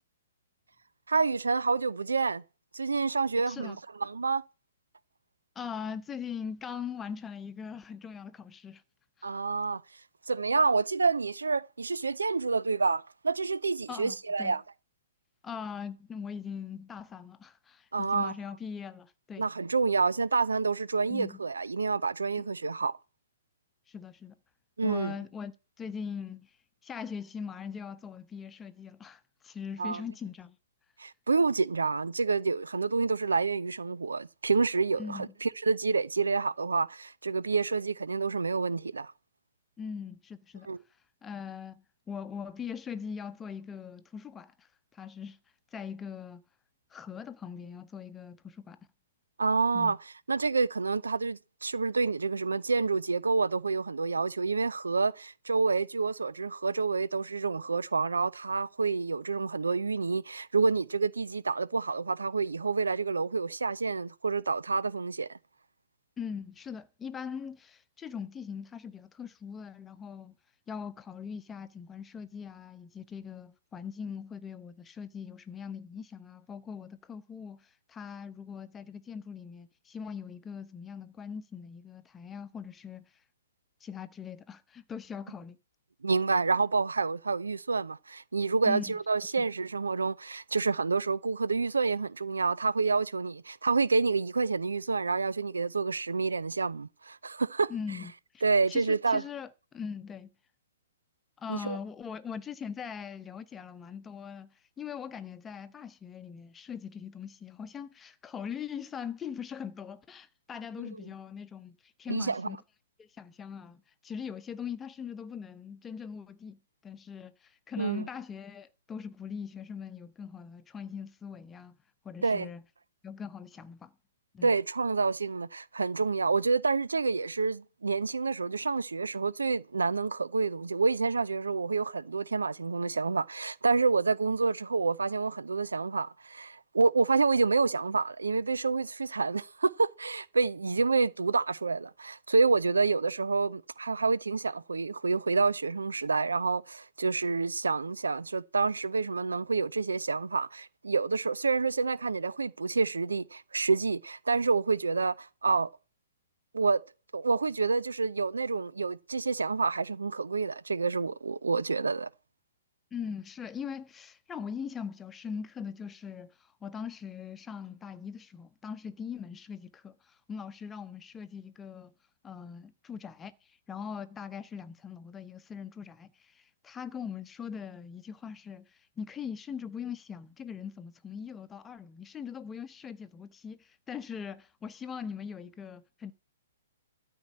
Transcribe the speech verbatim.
嗨，雨晨，好久不见，最近上学是的，很很忙吗？呃，最近刚完成了一个很重要的考试。啊，怎么样？我记得你是你是学建筑的，对吧？那这是第几学嗯，对，期了呀？呃，我已经大三了，已经马啊，上要毕业了。那对，很重要，现在大三都是专业课嗯，呀，一定要把专业课学好。是的，是的，我嗯，我最近下一学期马上就要做我的毕业设计了，其实非常啊，紧张。不用紧张，这个有很多东西都是来源于生活，平时有很嗯平时的积累，积累好的话，这个毕业设计肯定都是没有问题的。嗯，是的，是的，嗯，呃，我我毕业设计要做一个图书馆，它是在一个河的旁边要做一个图书馆。哦，嗯。那这个可能它就是不是对你这个什么建筑结构啊都会有很多要求，因为河周围，据我所知，河周围都是这种河床，然后它会有这种很多淤泥，如果你这个地基打得不好的话，它会以后未来这个楼会有下陷或者倒塌的风险。嗯，是的，一般这种地形它是比较特殊的，然后要考虑一下景观设计啊，以及这个环境会对我的设计有什么样的影响啊，包括我的客户他如果在这个建筑里面希望有一个怎么样的观景的一个台呀、或者是其他之类的，都需要考虑。明白，然后包括还有还有预算嘛，你如果要进入嗯，是的，是的，到现实生活中，就是很多时候顾客的预算也很重要，他会要求你，他会给你个一块钱的预算，然后要求你给他做个十 million 的项目。嗯，对，其实其这是大，实嗯对。呃，你说。我我我之前在了解了蛮多的，因为我感觉在大学里面设计这些东西，好像考虑预算并不是很多，大家都是比较那种天理想化。马行空的一些想象啊。其实有些东西它甚至都不能真正落地，但是可能嗯，大学都是鼓励学生们有更好的创新思维呀，或者对是有更好的想法。对，嗯创造性的很重要。我觉得，但是这个也是年轻的时候就上学时候最难能可贵的东西。我以前上学的时候，我会有很多天马行空的想法，但是我在工作之后，我发现我很多的想法，我我发现我已经没有想法了，因为被社会摧残，被已经被毒打出来了。所以我觉得有的时候还还会挺想回回回到学生时代，然后就是想想说当时为什么能会有这些想法。有的时候虽然说现在看起来会不切实地实际，但是我会觉得哦，我我会觉得就是有那种有这些想法还是很可贵的，这个是我我我觉得的。嗯，是因为让我印象比较深刻的就是我当时上大一的时候，当时第一门设计课，我们老师让我们设计一个呃住宅，然后大概是两层楼的一个私人住宅。他跟我们说的一句话是：你可以甚至不用想这个人怎么从一楼到二楼，你甚至都不用设计楼梯，但是我希望你们有一个很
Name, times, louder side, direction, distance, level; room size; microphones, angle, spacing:
voice 1, 1.1-2.4 2.7-4.4 9.2-9.8 10.3-14.6 17.9-18.3 19.4-23.0 24.8-25.1 29.8-30.0 31.0-39.1 40.7-40.8 49.4-50.0 50.3-65.4 86.0-97.7 98.4-99.2 101.5-101.8 110.8-110.9 112.1-112.5 117.8-118.1 122.2-122.5 124.4-155.7 156.5-156.8 157.1-162.1, right 4 dB, 80° right, 0.5 m, -28 dB
voice 2, 5.5-8.8 9.2-9.3 13.9-14.5 15.4-19.4 21.1-21.4 23.9-24.3 24.8-26.5 26.8-30.5 35.0-35.3 39.8-40.7 41.2-45.4 45.7-46.4 46.9-48.8 49.7-50.0 66.2-70.3 70.7-83.0 83.8-85.6 88.7-89.0 89.4-89.5 97.7-98.4 98.7-100.3 101.4-104.5 104.8-112.6 113.0-121.8 122.0-122.6 123.0-123.9 124.3-124.5 162.9-171.9 172.2-186.1, left 7 dB, 15° left, 0.9 m, -41 dB
13.0 x 4.6 x 8.5 m
figure-of-eight pair, 125°, 0 cm